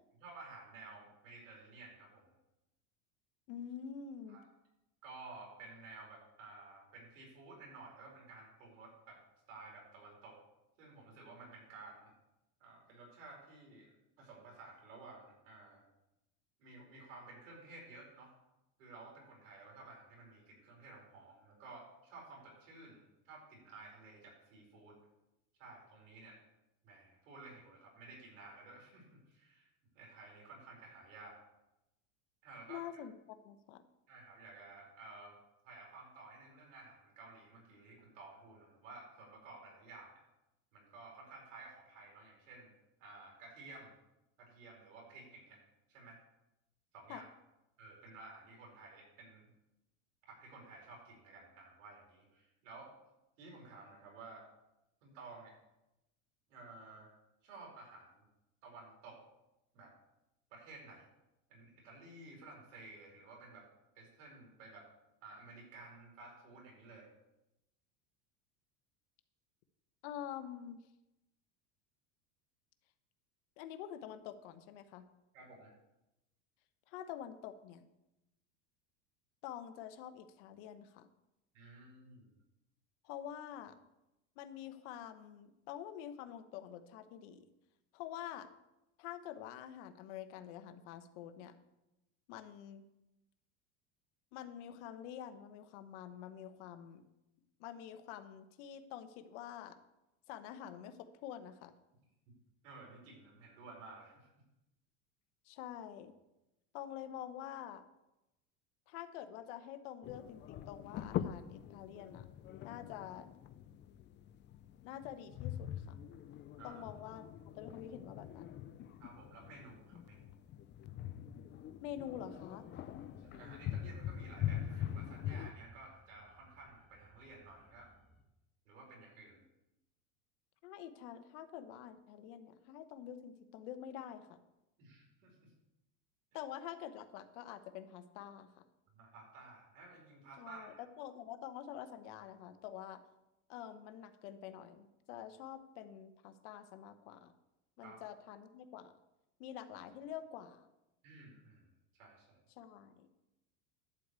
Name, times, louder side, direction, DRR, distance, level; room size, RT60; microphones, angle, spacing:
voice 1, 0.2-2.3 4.3-4.5 5.0-9.2 9.5-10.4 10.8-12.1 12.6-15.8 16.6-18.3 18.8-24.9 25.6-26.4 26.8-29.7 29.9-31.4 32.4-32.9 34.1-35.4 35.6-40.1 40.7-42.7 43.0-43.9 44.4-45.6 45.9-46.2 46.9-47.2 47.8-49.5 50.2-52.9 53.4-54.4 55.0-55.5 56.5-57.1 57.4-58.2 58.6-59.2 59.7-59.9 60.5-61.1 61.5-63.7 63.9-64.9 65.2-67.1 75.3-75.7 81.5-82.3 102.6-104.3 116.6-116.8 119.0-120.4 123.2-127.9 128.6-129.4 134.8-135.5 138.9-140.8 147.8-148.0 151.0-152.4, right 3 dB, 85° right, -1 dB, 4.9 m, -54 dB
voice 2, 3.5-4.4 32.7-33.1 33.4-33.8 47.1-47.2 70.0-70.8 73.6-75.1 76.9-77.9 79.4-81.1 83.0-83.8 84.4-87.5 87.9-88.5 89.0-91.5 92.3-92.8 94.3-97.0 97.6-99.8 100.3-101.7 105.4-106.1 106.7-107.8 108.9-112.3 112.6-113.3 114.8-116.0 116.6-117.3 117.5-118.6 121.8-122.7 130.6-134.4 136.3-138.5 140.4-143.0 143.5-147.3 147.8-148.9 149.4-150.7 152.6-153.1, left 10 dB, 70° left, 10 dB, 1.2 m, -47 dB
sound 1, 110.0-125.5, left 11 dB, 30° left, 0.4 m, -43 dB
sound 2, 122.2-128.2, right 1 dB, ahead, 1.5 m, -66 dB
11.5 x 4.9 x 8.2 m, 0.93 s
supercardioid pair, 125°, 37 cm